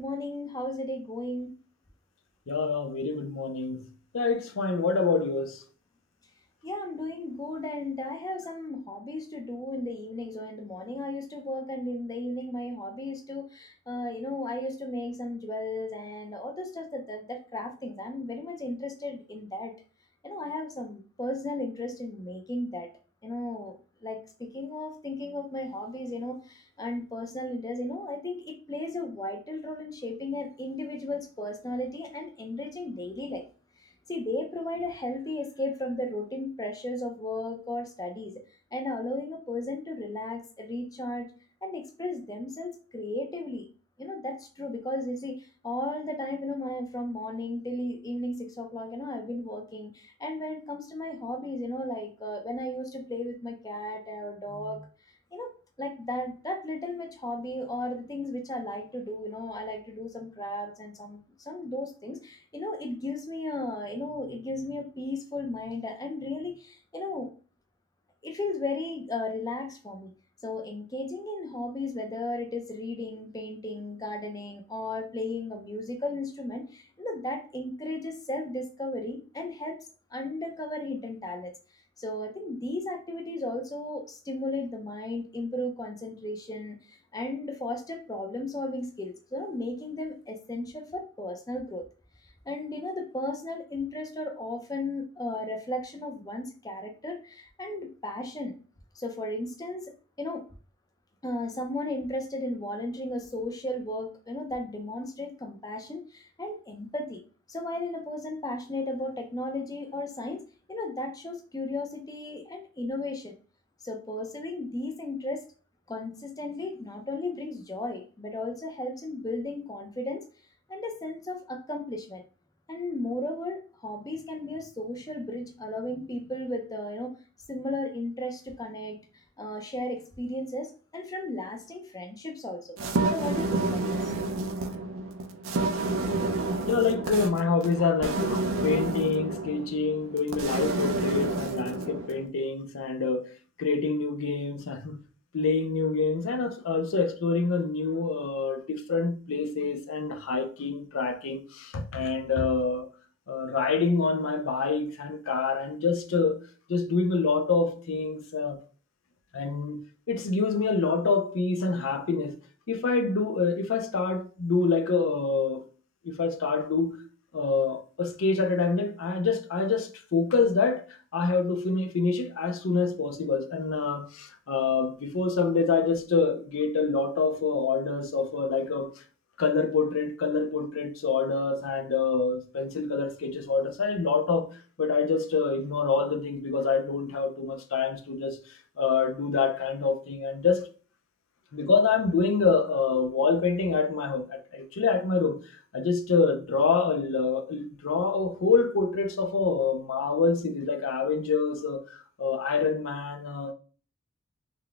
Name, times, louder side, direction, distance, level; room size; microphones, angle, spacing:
voice 1, 0.0-1.5 6.6-19.7 20.2-22.9 23.2-33.4 33.8-38.4 38.7-41.3 41.6-43.6 44.0-54.9 55.3-55.5 55.8-67.3 68.2-70.1 70.4-79.8 80.1-81.5 82.0-91.9 92.5-98.6 98.9-100.5 101.2-107.2 107.5-110.4 110.7-113.3 113.8-115.4 115.9-120.3 120.7-122.2 122.7-127.1 127.5-129.0 129.4-132.8 133.1-134.1, left 2 dB, 20° left, 0.5 m, -35 dB
voice 2, 2.5-3.9 4.1-5.6 136.7-143.3 143.6-145.0 145.3-152.9 153.3-156.4 156.7-158.6 159.3-159.8 160.1-162.3 162.7-165.6 166.0-167.0 167.3-170.8 171.1-178.9 179.4-184.5 184.8-188.4 188.8-190.7 191.5-195.4 195.7-203.5, left 4 dB, 80° left, 0.5 m, -26 dB
sound 1, 132.8-142.3, right 2 dB, 80° right, 0.4 m, -30 dB
3.8 x 2.2 x 3.4 m
head